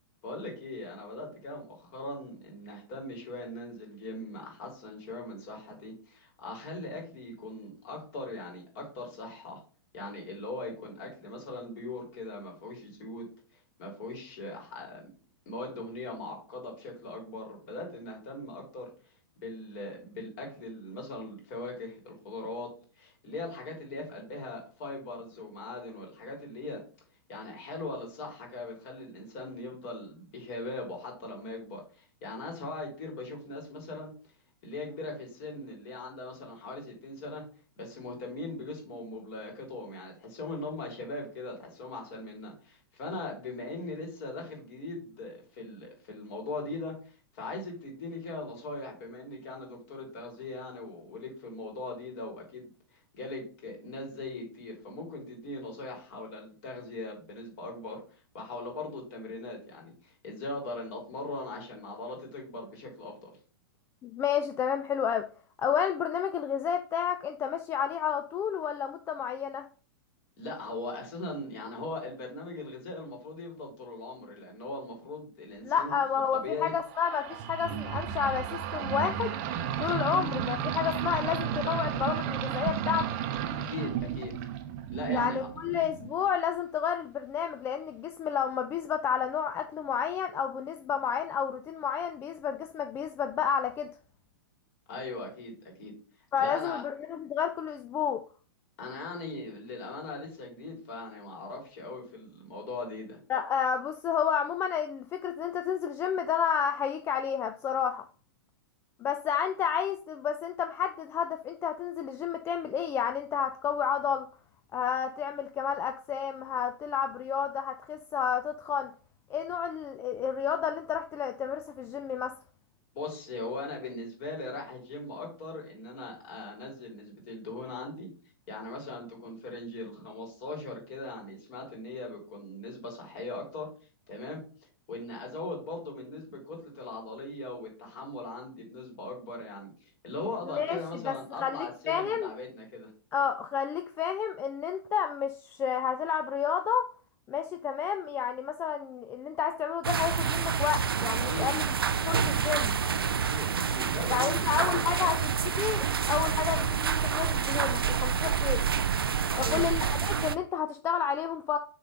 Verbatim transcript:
بقول لك ايه، انا بدات كده مؤخرا ان اهتم شويه ان انزل جيم احسن شويه من صحتي. اخلي اكلي يكون اكتر، يعني اكتر صحه، يعني اللي هو يكون اكل مثلا بيور كده، ما فيهوش زيوت، ما فيهوش ح- مواد دهنيه معقده بشكل اكبر. بدات ان اهتم اكتر بال... بالاكل، مثلا الفواكه، الخضروات، اللي هي الحاجات اللي هي في قلبها فايبرز ومعادن، والحاجات اللي هي يعني حلوة للصحة كده، بتخلي الإنسان يفضل بشبابه حتى لما يكبر. يعني أنا سواء كتير بشوف ناس مثلا اللي هي كبيرة في السن، اللي هي عندها مثلا حوالي ستين سنة، بس مهتمين بجسمهم وبلياقتهم، يعني تحسهم إن هم شباب كده، تحسهم أحسن منا. فأنا بما إني لسه داخل جديد في ال- في الموضوع دي ده، فعايزك تديني كده نصايح، بما إنك يعني دكتور التغذية يعني و- وليك في الموضوع دي ده، وأكيد جالك ناس زي كتير، فممكن تديني نصايح حول التغذية بنسبة أكبر، وحول برضه التمرينات، يعني إزاي أقدر إن أتمرن عشان عضلاتي تكبر بشكل أفضل. ماشي، تمام، حلو قوي. اولا البرنامج الغذائي بتاعك انت ماشي عليه على طول ولا مدة معينة؟ لا، هو أساسا يعني هو البرنامج الغذائي المفروض يفضل طول العمر، لأن هو المفروض لا، الإنسان ما في هو في حاجة الطبيعي. اسمها، ما فيش حاجة اسمها امشي على سيستم واحد طول العمر. ما في حاجة اسمها لازم تنوع البرامج الغذائية بتاعتك. أكيد أكيد. لا يعني. يعني كل اسبوع لازم تغير البرنامج، لان الجسم لما بيثبت على نوع اكل معين او بنسبة معين او روتين معين بيثبت جسمك، بيثبت بقى على كده. أيوه أكيد أكيد. لا فلازم أنا البرنامج يتغير كل اسبوع. أنا يعني للأمانة لسه جديد، فيعني ما أعرفش أوي في الموضوع دي ده. لا، آه، بص، هو عموما فكرة ان انت تنزل جيم ده انا احييك عليها بصراحة. بس انت عايز، بس انت محدد هدف انت هتنزل الجيم تعمل ايه؟ يعني انت هتقوي عضل، هتعمل كمال اجسام، هتلعب رياضة، هتخس، هتتخن؟ ايه نوع ال- الرياضة اللي انت راح تلا- تمارسها في الجيم مثلا؟ بص، هو انا بالنسبه لي رايح الجيم اكتر ان انا انزل نسبه الدهون عندي، يعني مثلا تكون في رينج ال خمستاشر كده، يعني سمعت ان هي بتكون نسبه صحيه اكتر. تمام. وان ازود برضه من نسبه كتله العضليه والتحمل عندي بنسبه اكبر، يعني اللي هو اقدر كده ماشي، مثلا بس اطلع خليك السلم بتاع فاهم. بيتنا كده. اه، خليك فاهم ان انت مش هتلعب رياضة. ماشي، تمام. يعني مثلا اللي انت عايز تعمله ده هياخد منك وقت، يعني مش اقل من ست شهور في الجيم. اكيد يعني اكيد. انت اول حاجة هتبتدي، اول حاجة هتبتدي انت تنزل دهون، مش خمستاشر كيلو. فكل اللي عليك ان انت هتشتغل عليهم فقط.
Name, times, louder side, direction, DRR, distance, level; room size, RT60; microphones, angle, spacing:
voice 1, 0.2-9.6 9.9-13.3 13.8-15.1 15.4-18.9 19.4-26.8 27.3-34.1 34.6-37.5 37.8-63.4 70.4-75.9 76.3-76.7 83.6-84.4 84.9-85.5 94.9-95.9 96.4-96.8 98.8-103.2 122.9-128.1 128.5-133.7 134.1-134.4 134.9-142.9 151.2-151.5 153.1-155.3 159.3-159.7, left 2 dB, 45° left, 0 dB, 3.3 m, -40 dB
voice 2, 64.0-65.3 65.6-69.7 75.6-79.3 79.8-83.1 85.1-93.9 96.3-98.2 103.3-108.0 109.0-114.3 114.7-118.9 119.3-122.3 140.5-142.3 143.1-146.9 147.3-151.6 152.1-152.8 154.1-155.3 155.6-158.7 159.4-161.6, left 8 dB, 20° left, 8 dB, 0.4 m, -30 dB
sound 1, 76.9-86.2, right 9 dB, 40° right, 0.8 m, -33 dB
sound 2, 149.8-160.4, right 6 dB, 75° right, 0.4 m, -28 dB
6.6 x 3.8 x 5.3 m, 0.39 s
figure-of-eight pair, 105°, 12 cm